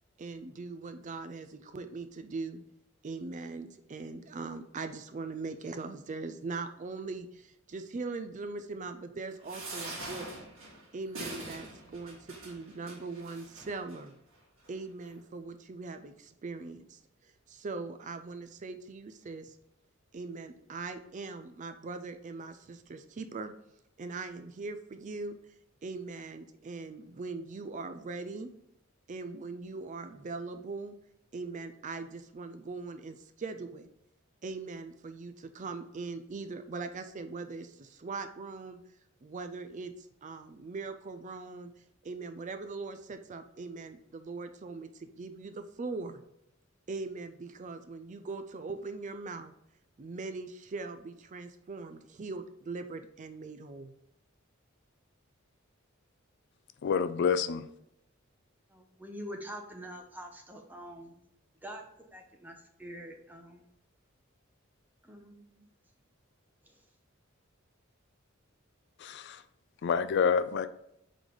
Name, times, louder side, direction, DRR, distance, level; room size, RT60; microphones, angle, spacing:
voice 1, 0.2-2.6 3.0-10.3 10.9-14.1 14.7-19.6 20.1-23.5 24.0-25.4 25.8-28.5 29.1-30.9 31.3-33.9 34.4-38.8 39.2-41.7 42.0-46.2 46.9-49.5 50.0-53.9, right 3 dB, 35° right, 9 dB, 0.4 m, -41 dB
sound 1, 9.4-14.0 14.6-14.8 15.0-15.1, right 2 dB, 80° right, 1.9 m, -44 dB
voice 2, 56.8-57.7 69.0-69.4 69.8-70.7, left 6 dB, 55° left, 12 dB, 0.3 m, -28 dB
voice 3, 58.7-61.2 61.6-61.8 62.1-63.7 65.0-65.7 66.6-66.7, equal, 10° right, 2 dB, 0.8 m, -45 dB
4.8 x 3.9 x 5.1 m, 0.78 s
head